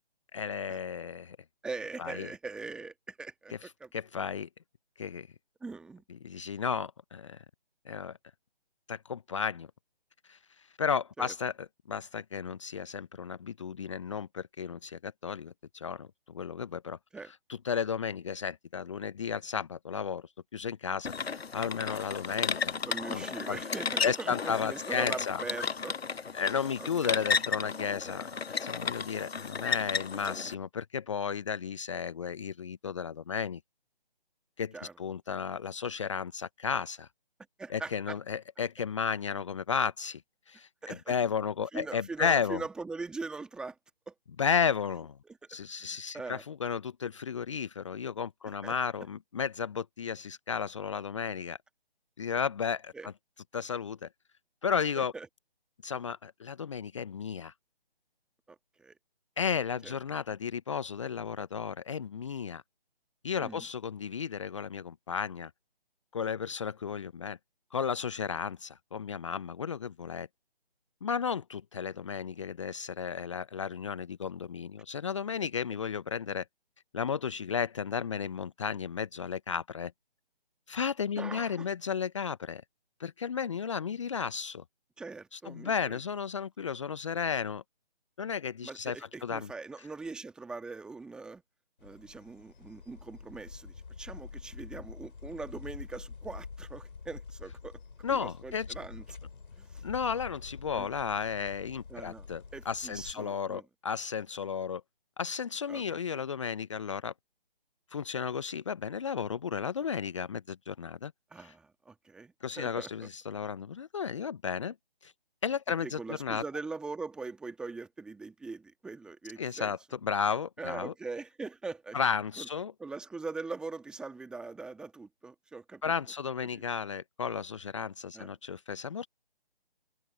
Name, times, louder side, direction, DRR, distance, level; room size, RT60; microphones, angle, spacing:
voice 1, 0.3-1.4 2.0-2.3 3.6-4.5 5.0-5.3 6.2-7.4 7.9-8.1 8.9-9.7 10.3-10.4 10.8-11.5 11.9-17.0 17.5-20.2 20.5-22.7 23.1-23.6 24.0-25.4 26.3-28.3 28.6-33.6 34.6-37.1 37.7-40.2 40.5-42.6 44.4-45.2 45.5-51.6 52.2-53.1 53.5-54.1 54.6-55.1 55.8-57.5 59.4-62.6 63.2-65.5 66.1-67.4 67.7-70.3 71.0-76.4 76.9-79.9 80.7-82.6 83.0-84.6 85.3-87.6 88.2-89.0 89.2-89.5 98.0-98.7 99.8-104.8 105.2-107.1 107.9-111.1 111.4-111.5 112.4-114.7 115.0-115.1 115.4-116.4 119.4-120.9 121.9-122.7 125.8-129.1, left 6 dB, 30° left, 1.0 m, -33 dB
voice 2, 1.6-3.5 3.8-3.9 5.6-6.0 11.2-11.3 17.1-17.3 22.9-25.9 26.8-27.2 34.7-34.9 37.6-38.2 40.8-41.1 41.7-43.8 44.1-44.2 45.2-45.9 46.1-46.4 48.6-48.7 52.9-53.1 55.0-55.3 58.8-58.9 59.8-59.9 63.4-63.6 81.2-81.7 85.0-86.0 88.6-91.4 91.8-97.8 98.1-99.0 99.6-99.8 100.7-100.9 101.9-102.3 102.5-103.6 105.7-106.2 111.3-113.1 115.8-119.7 120.6-122.0 122.4-122.5 122.8-125.8 126.5-126.6 128.1-128.3, right 3 dB, 5° right, 1.6 m, -41 dB
sound 1, 21.0-30.5, left 5 dB, 80° left, 0.8 m, -34 dB
sound 2, 91.8-103.1, left 5 dB, 55° left, 4.0 m, -46 dB
open air
figure-of-eight pair, 150°, 31 cm